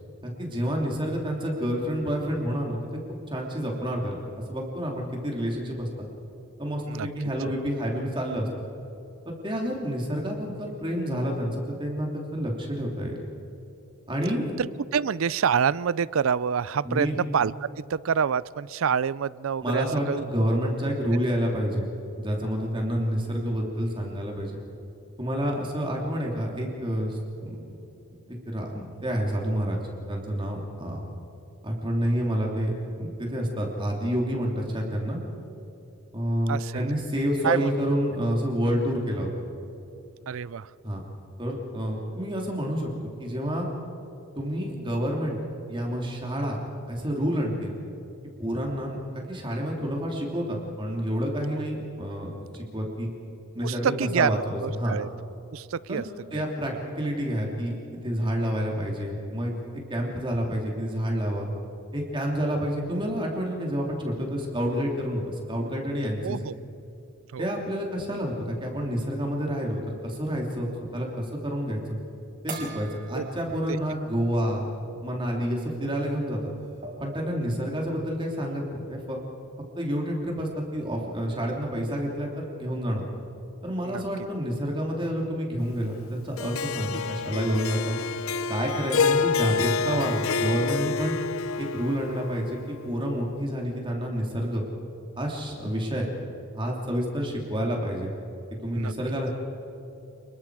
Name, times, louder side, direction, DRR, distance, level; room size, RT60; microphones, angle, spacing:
voice 1, 0.2-2.8 3.3-4.2 4.5-6.1 6.6-8.5 9.2-13.2 14.1-14.5 16.8-17.2 19.6-21.9 22.2-24.6 25.2-27.8 28.3-29.8 30.1-31.0 31.6-35.2 36.1-39.4 40.8-41.0 41.4-42.9 43.2-43.7 44.4-45.4 45.7-46.6 46.9-47.7 48.4-53.1 53.5-54.9 55.9-56.0 56.3-61.5 61.9-66.5 67.4-72.0 72.4-74.7 75.0-76.5 77.0-78.6 78.9-79.2 79.8-83.1 83.6-88.0 88.5-91.2 91.6-94.6 95.2-96.1 96.5-98.1 98.6-99.3, equal, 25° right, -1 dB, 3.0 m, -29 dB
voice 2, 14.6-20.3 36.5-36.9 37.4-37.7 40.3-40.7 51.5-51.6 53.6-55.1 55.5-56.0 56.3-56.4 58.4-58.5 66.2-66.5 67.3-67.4 73.1-73.2 73.7-73.8 83.9-84.0 98.7-98.9, right 7 dB, 70° right, 20 dB, 0.4 m, -27 dB
sound 1, 72.5-74.1 74.5-74.6 76.1-76.2 76.6-77.2, right 3 dB, 40° right, 5.6 m, -41 dB
Harp, 86.4-92.7, left 5 dB, 70° left, 0.7 m, -28 dB
29.5 x 22.0 x 4.9 m, 3.0 s
head